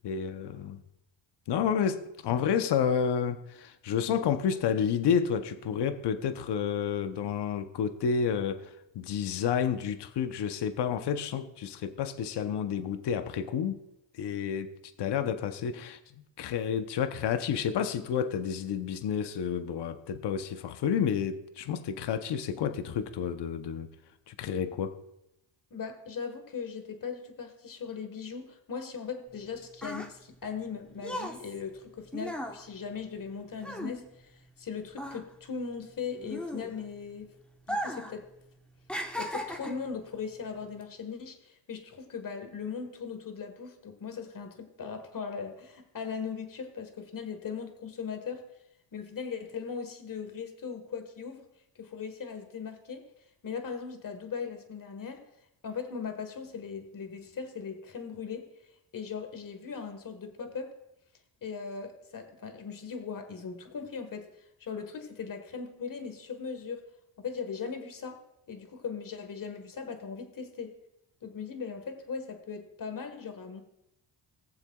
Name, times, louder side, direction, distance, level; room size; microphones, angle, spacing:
voice 1, 0.0-0.8 1.5-13.8 14.1-16.0 16.4-23.9 24.3-25.0, left 7 dB, 60° left, 0.8 m, -30 dB
voice 2, 25.7-34.3 34.6-37.3 37.7-38.3 39.1-48.4 48.9-51.4 51.8-53.1 53.4-55.2 55.6-58.5 58.9-60.7 61.4-64.3 64.6-66.9 67.2-68.2 68.5-70.8 71.2-73.6, left 6 dB, 45° left, 1.5 m, -39 dB
sound 1, 29.3-34.6 34.9-37.1 37.6-38.2 38.4-39.9 40.6-40.8, equal, ahead, 1.0 m, -37 dB
19.0 x 7.1 x 2.3 m
cardioid pair, 80°, 46 cm